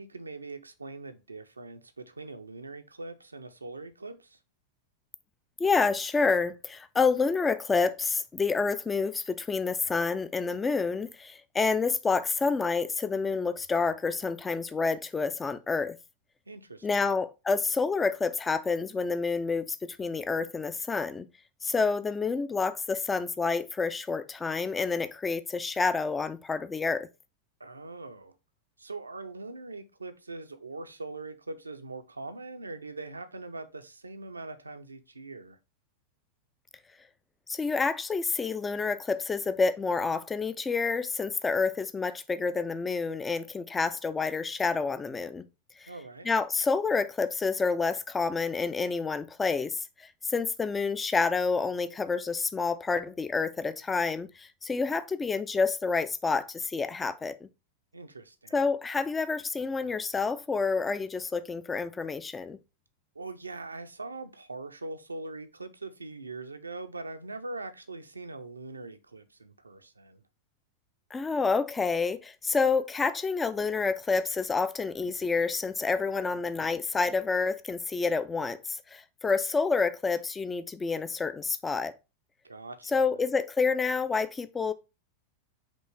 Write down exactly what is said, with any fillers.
You could maybe explain the difference between a lunar eclipse and a solar eclipse? Yeah, sure. A lunar eclipse, the Earth moves between the sun and the moon, and this blocks sunlight, so the moon looks dark or sometimes red to us on Earth. Interesting. Now, a solar eclipse happens when the moon moves between the Earth and the sun. So the moon blocks the sun's light for a short time, and then it creates a shadow on part of the Earth. Oh. So are lunar eclipses or solar eclipses more common, or do they happen about the same amount of times each year? So you actually see lunar eclipses a bit more often each year since the Earth is much bigger than the moon and can cast a wider shadow on the moon. All right. Now, solar eclipses are less common in any one place since the moon's shadow only covers a small part of the Earth at a time, so you have to be in just the right spot to see it happen. Interesting. So, have you ever seen one yourself, or are you just looking for information? Well, yeah, I saw a partial solar eclipse a few years ago, but I've never actually seen a lunar eclipse in person. Oh, okay. So catching a lunar eclipse is often easier since everyone on the night side of Earth can see it at once. For a solar eclipse, you need to be in a certain spot. Gotcha. So is it clear now why people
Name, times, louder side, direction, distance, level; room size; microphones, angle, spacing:
voice 1, 0.0-4.4 16.5-17.1 27.6-28.3 28.8-35.6 45.9-46.3 57.9-58.6 63.1-70.2 82.4-83.1, right 3 dB, 80° right, 0.5 m, -42 dB
voice 2, 5.6-16.0 16.8-21.3 21.6-27.1 37.5-45.4 45.8-45.9 46.2-57.4 58.5-62.6 71.1-81.9 82.8-84.7, left 4 dB, 15° left, 0.3 m, -28 dB
5.2 x 3.1 x 3.3 m
figure-of-eight pair, 90°, 0 cm